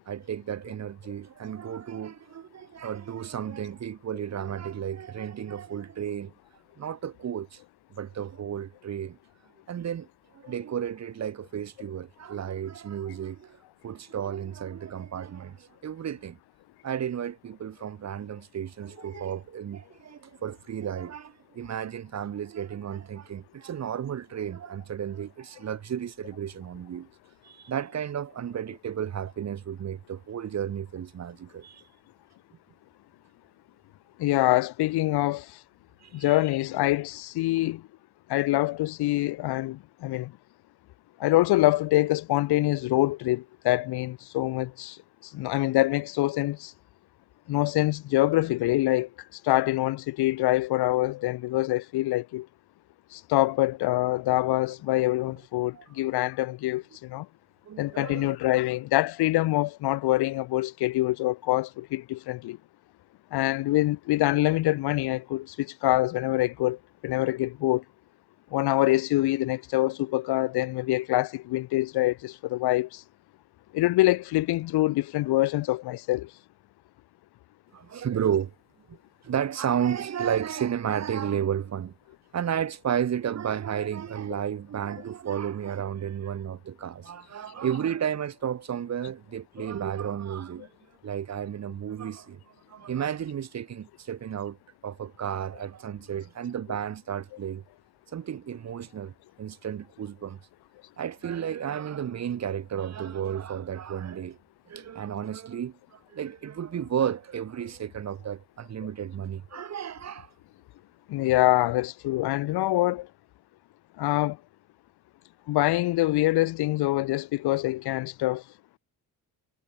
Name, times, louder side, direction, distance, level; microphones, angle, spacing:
voice 1, 0.1-6.3 6.8-7.6 7.9-9.2 9.7-10.1 10.3-13.6 13.8-16.4 16.8-27.1 27.4-31.8 36.0-36.4 55.7-55.8 57.7-58.4 77.7-78.5 78.9-79.0 79.2-81.9 82.3-90.7 91.0-92.4 92.7-94.6 94.8-97.6 98.1-99.1 99.4-100.4 101.0-104.4 104.7-110.3, right 9 dB, 40° right, 0.7 m, -33 dB
voice 2, 34.2-35.6 36.1-37.8 38.3-40.3 41.2-45.0 45.3-46.7 47.5-49.1 49.4-52.5 53.1-57.3 57.8-62.6 63.3-67.8 68.5-73.0 73.7-76.3 89.6-89.7 109.5-109.6 111.1-113.1 114.0-114.4 115.5-118.4, left 17 dB, 65° left, 0.5 m, -25 dB
cardioid pair, 70°, 41 cm